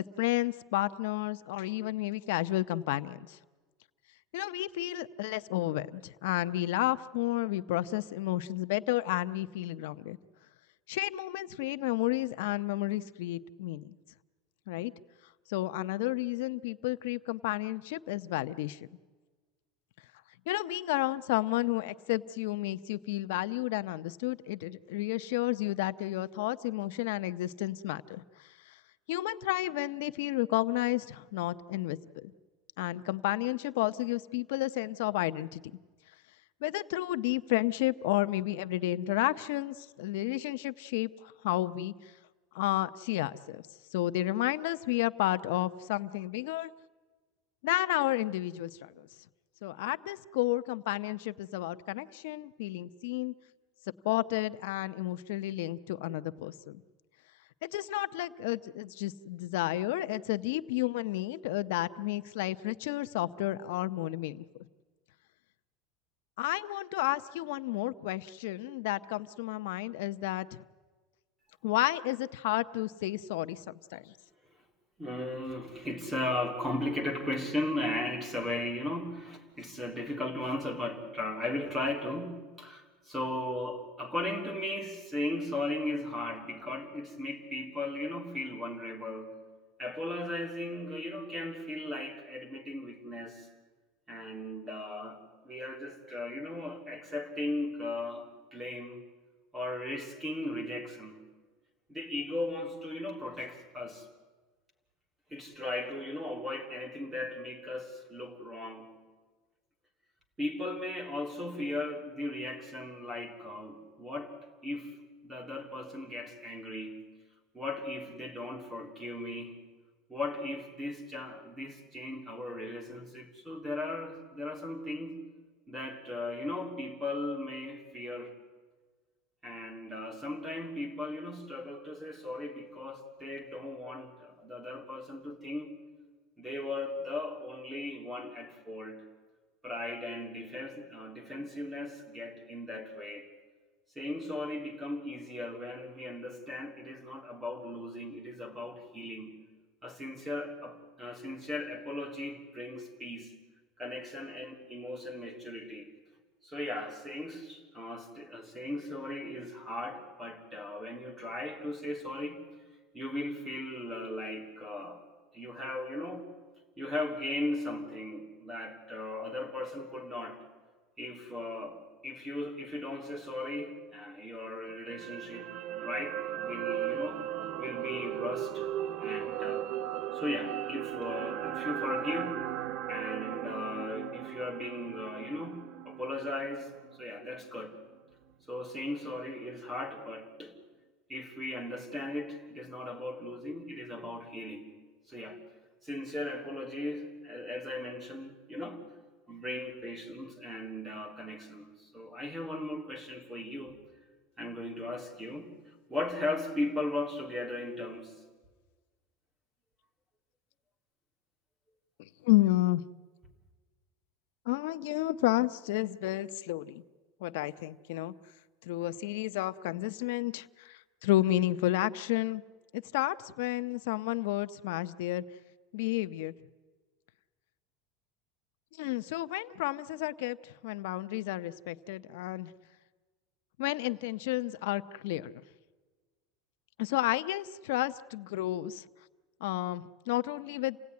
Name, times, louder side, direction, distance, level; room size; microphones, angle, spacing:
voice 1, 0.0-3.4 4.3-10.2 10.9-13.9 14.7-14.9 15.5-18.8 20.5-28.8 29.1-32.3 32.8-35.6 36.6-41.9 42.5-43.6 43.9-46.7 47.6-49.1 49.6-53.3 54.0-56.8 57.6-64.4 66.4-70.5 71.6-74.1 212.0-212.8 214.5-216.8 217.2-218.1 218.6-222.4 222.7-225.2 225.7-226.3 228.8-232.5 233.6-235.3 236.8-238.8 239.4-240.8, left 16 dB, 85° left, 0.7 m, -31 dB
voice 2, 75.0-89.4 89.8-93.5 94.1-99.0 99.5-101.2 101.9-104.1 105.3-109.0 110.4-114.3 114.6-114.9 115.2-117.1 117.5-119.6 120.1-125.2 125.7-128.3 129.4-135.7 136.4-139.0 139.6-143.3 143.9-149.4 149.8-153.3 153.8-155.9 156.4-162.4 162.9-165.0 165.3-166.3 166.8-170.4 171.0-175.5 175.8-177.2 177.6-178.7 179.0-179.7 180.1-182.4 182.9-186.7 187.0-187.8 188.5-190.5 191.1-194.8 195.1-195.4 195.8-198.8 199.3-203.8 204.4-205.5 205.9-208.2, left 1 dB, 10° right, 3.3 m, -37 dB
sound 1, 174.6-187.0 187.3-187.5, right 12 dB, 50° right, 0.7 m, -37 dB
28.5 x 17.5 x 9.6 m
cardioid pair, 160°, 0 cm